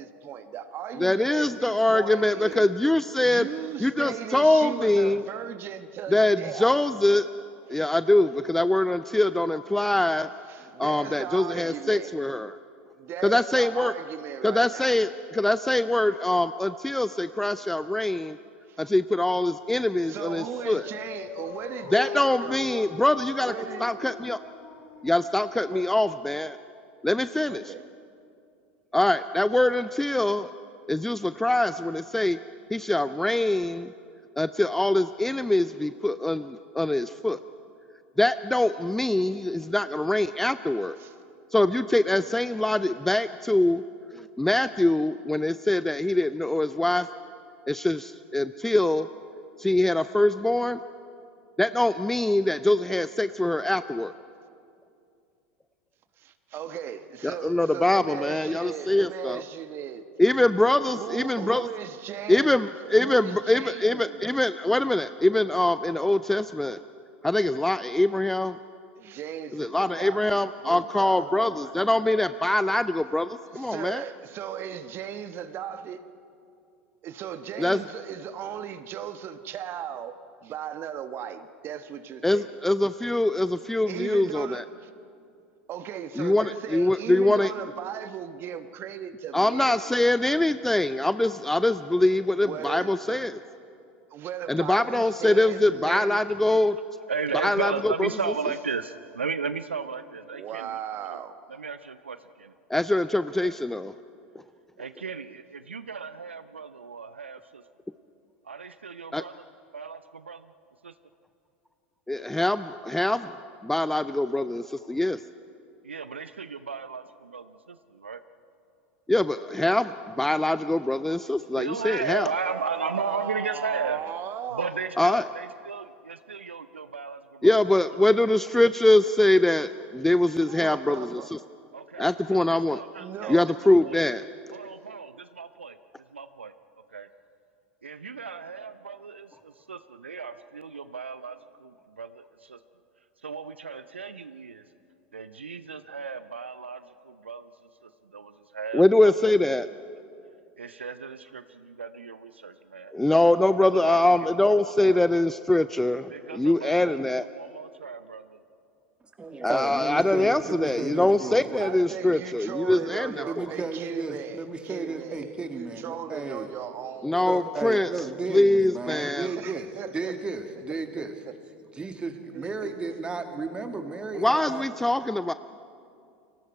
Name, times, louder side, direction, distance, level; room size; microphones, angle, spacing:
voice 1, 0.0-2.7 3.2-6.7 7.7-7.9 10.5-12.1 12.9-15.0 18.7-18.9 20.0-22.9 23.5-23.9 25.7-25.8 27.5-27.9 41.0-41.1 56.2-60.0 60.8-64.2 69.0-71.7 73.4-76.0 77.0-80.1 80.4-82.6 83.9-84.9 85.7-89.8 92.4-93.2 94.1-96.2 100.3-101.4 122.4-124.7 130.4-131.3 133.0-133.7 161.6-167.4 168.9-170.1 172.3-172.7, right 9 dB, 40° right, 1.2 m, -37 dB
voice 2, 1.0-3.5 3.8-5.2 6.1-7.3 7.7-10.3 10.8-12.6 13.2-13.9 14.4-18.4 18.8-20.9 21.9-23.5 23.8-24.4 25.0-26.6 27.0-27.7 28.9-30.5 30.9-32.4 32.7-33.9 34.4-37.4 38.2-41.0 41.5-43.8 44.1-47.1 47.7-49.1 49.6-50.8 51.6-54.1 57.4-59.4 60.2-61.7 62.3-66.8 67.2-68.6 69.5-74.0 77.6-77.8 82.2-84.6 86.2-87.5 89.3-93.3 94.5-96.8 97.3-98.1 102.7-103.9 109.1-109.2 112.1-113.3 113.6-115.2 119.1-122.3 125.0-125.2 127.4-131.4 132.0-132.8 133.3-134.2 148.7-149.7 152.9-157.3 159.4-163.4 167.0-167.9 168.3-169.3 174.2-175.3, left 1 dB, 5° left, 0.4 m, -23 dB
Dog, 20.0-25.7, left 5 dB, 40° left, 7.3 m, -40 dB
voice 3, 97.1-100.8 101.1-101.2 101.5-102.5 103.4-103.5 104.8-107.6 108.5-109.4 109.7-110.5 110.8-110.9 115.8-118.2 121.5-124.0 124.5-127.5 127.9-128.1 131.7-133.3 133.6-134.0 134.5-135.8 136.1-136.5 136.9-137.1 137.8-142.6 143.2-144.6 145.1-147.5 147.8-149.1 150.6-152.9 153.7-154.1 154.4-155.0 156.1-158.4, right 5 dB, 80° right, 0.6 m, -35 dB
voice 4, 159.2-161.7 163.2-166.5 167.2-169.7 169.9-171.1 171.8-174.6, right 3 dB, 15° right, 2.1 m, -33 dB
30.0 x 25.0 x 4.8 m
figure-of-eight pair, 80°, 6 cm